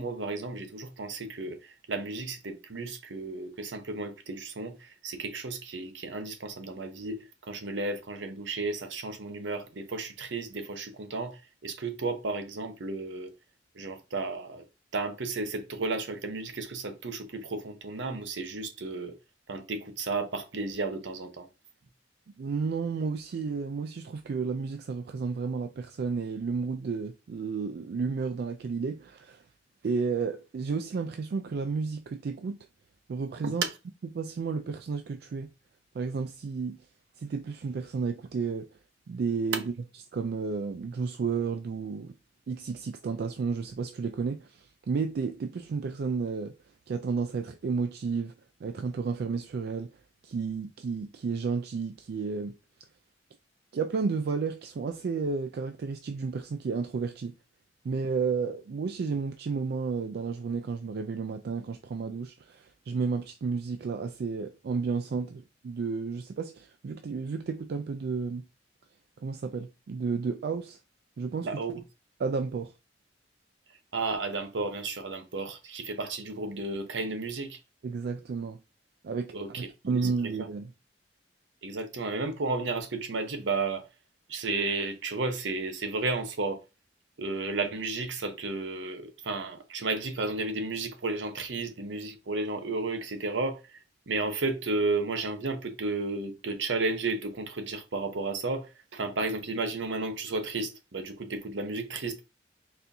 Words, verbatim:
Moi, par exemple, j'ai toujours pensé que la musique, c'était plus que, que simplement écouter du son. C'est quelque chose qui est, qui est indispensable dans ma vie. Quand je me lève, quand je vais me doucher, ça change mon humeur. Des fois, je suis triste, des fois, je suis content. Est-ce que toi, par exemple, euh, genre, t'as, t'as un peu cette, cette relation avec la musique? Est-ce que ça te touche au plus profond de ton âme ou c'est juste, euh, enfin, t'écoutes ça par plaisir de temps en temps? Non, moi aussi, euh, moi aussi, je trouve que la musique, ça représente vraiment la personne et le mood, de- l'humeur dans laquelle il est. Et euh, j'ai aussi l'impression que la musique que tu écoutes représente plus facilement le personnage que tu es. Par exemple, si, si tu es plus une personne à écouter euh, des, des artistes comme euh, Juice world ou X X X Tentation, je sais pas si tu les connais, mais tu es, plus une personne euh, qui a tendance à être émotive, à être un peu renfermée sur elle, qui, qui, qui est gentille, qui est, qui a plein de valeurs qui sont assez euh, caractéristiques d'une personne qui est introvertie. Mais euh, moi aussi, j'ai mon petit moment euh, dans la journée quand je me réveille le matin, quand je prends ma douche. Je mets ma petite musique là, assez ambiançante. De, je sais pas si, vu que tu vu que t'écoutes un peu de, comment ça s'appelle? De, de house, je pense que tu Là-haut. Adam Port. Ah, Adam Port, bien sûr, Adam Port, qui fait partie du groupe de Kind Music. Avec, Ok, avec musique Eminem, et, préférée. euh, Exactement. Et même pour en venir à ce que tu m'as dit, bah, c'est, tu vois, c'est, c'est vrai en soi. Euh, la musique, ça te... Enfin, tu m'as dit, par exemple, il y avait des musiques pour les gens tristes, des musiques pour les gens heureux, et cetera. Mais en fait, euh, moi, j'ai envie un peu de te, te challenger et te contredire par rapport à ça. Enfin, par exemple, imaginons maintenant que tu sois triste. Bah, du coup, tu écoutes de la musique triste.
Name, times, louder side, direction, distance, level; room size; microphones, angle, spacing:
voice 1, 0.0-13.3 13.7-14.6 14.9-19.2 19.5-21.5 33.4-33.7 71.4-71.8 73.9-77.6 79.3-80.5 81.6-83.9 84.3-86.6 87.2-93.8 94.1-102.3, right 3 dB, 75° right, 0.8 m, -33 dB
voice 2, 22.4-29.4 29.8-32.6 33.1-33.6 34.1-35.5 35.9-36.8 37.2-38.7 39.1-39.7 40.1-42.1 42.5-46.5 46.9-48.3 48.6-49.9 50.2-52.6 53.7-57.3 57.8-68.4 69.2-70.8 71.2-71.6 72.2-72.7 77.8-78.6 79.0-80.7, right 5 dB, 60° right, 0.3 m, -32 dB
4.2 x 3.4 x 2.6 m
head